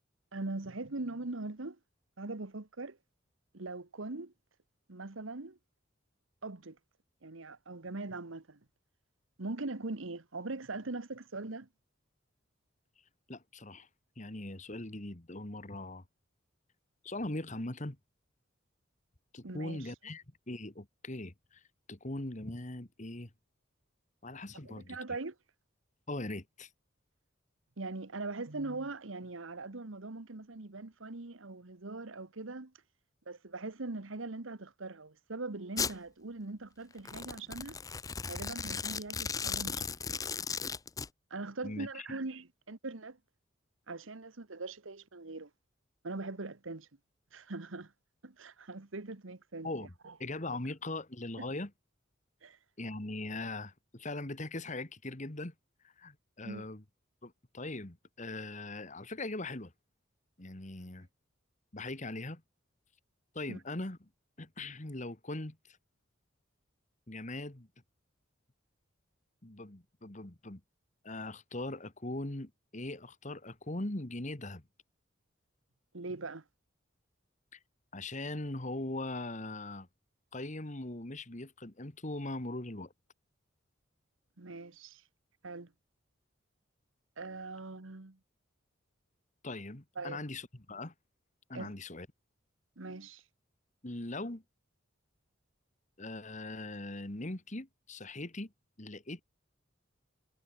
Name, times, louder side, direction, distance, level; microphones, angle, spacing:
voice 1, 0.3-1.8 2.2-3.0 3.5-4.3 4.9-5.6 6.4-6.8 7.2-8.6 9.4-11.7 19.4-19.8 24.6-25.3 27.8-32.7 33.3-37.8 38.3-40.2 41.3-43.2 43.9-45.5 46.0-46.9 47.3-47.9 48.2-49.7 50.0-50.1 52.4-52.6 56.4-56.6 63.5-63.6 75.9-76.4 84.4-85.0 85.4-85.7 87.2-88.2 90.0-90.2 91.5-91.7 92.8-93.2, right 3 dB, 80° right, 1.4 m, -41 dB
voice 2, 13.3-13.9 14.2-16.0 17.0-18.0 19.3-21.6 21.9-23.3 24.2-25.0 26.1-26.7 41.6-42.1 49.6-49.9 50.2-51.7 52.8-55.5 56.0-56.8 57.2-59.7 60.4-61.1 61.7-62.4 63.3-64.1 64.4-65.6 67.1-67.7 69.4-70.6 71.0-74.6 77.5-77.6 77.9-79.9 80.3-82.9 89.4-90.9 91.5-92.1 93.8-94.4 96.0-98.5 98.8-99.2, left 2 dB, 35° left, 1.9 m, -40 dB
Domestic sounds home sounds, 35.8-36.0 37.0-41.1, left 5 dB, 15° left, 0.5 m, -36 dB
head